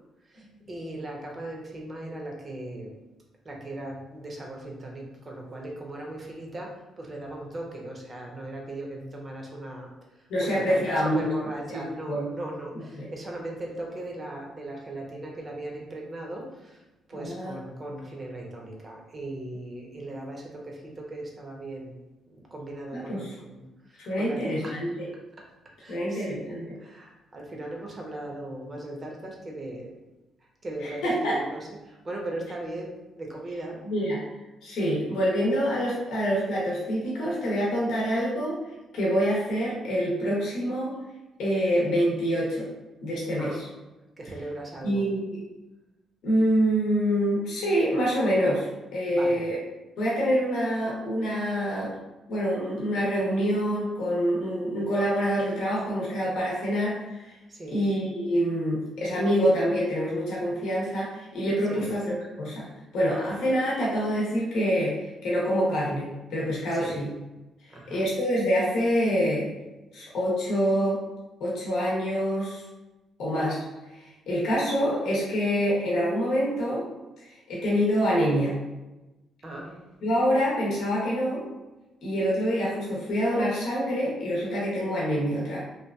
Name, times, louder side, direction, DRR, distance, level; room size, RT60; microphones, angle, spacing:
voice 1, 0.2-3.0 3.4-9.9 10.2-16.8 17.1-22.0 22.3-24.8 25.8-26.4 26.8-29.9 30.6-33.8 43.4-43.6 44.2-45.1 49.1-49.5 57.5-57.8 61.6-61.9 66.7-67.0 67.7-68.1 79.4-79.7, right 1 dB, 30° right, -1 dB, 0.7 m, -38 dB
voice 2, 10.3-11.3 11.7-11.8 12.1-12.3 13.0-13.1 17.1-17.5 22.9-23.3 24.0-25.1 25.9-26.6 31.0-31.4 33.8-34.2 34.6-38.6 38.9-41.0 41.4-42.7 43.0-43.7 44.8-45.4 46.2-49.6 50.0-52.0 52.3-57.3 57.7-62.7 62.9-67.1 67.9-69.5 69.9-71.0 71.4-72.6 73.2-73.6 73.9-76.8 77.2-78.5 80.0-81.4 82.0-85.6, equal, 75° left, -5 dB, 0.8 m, -26 dB
2.7 x 2.4 x 2.3 m, 1.0 s
cardioid pair, 90°, 0 cm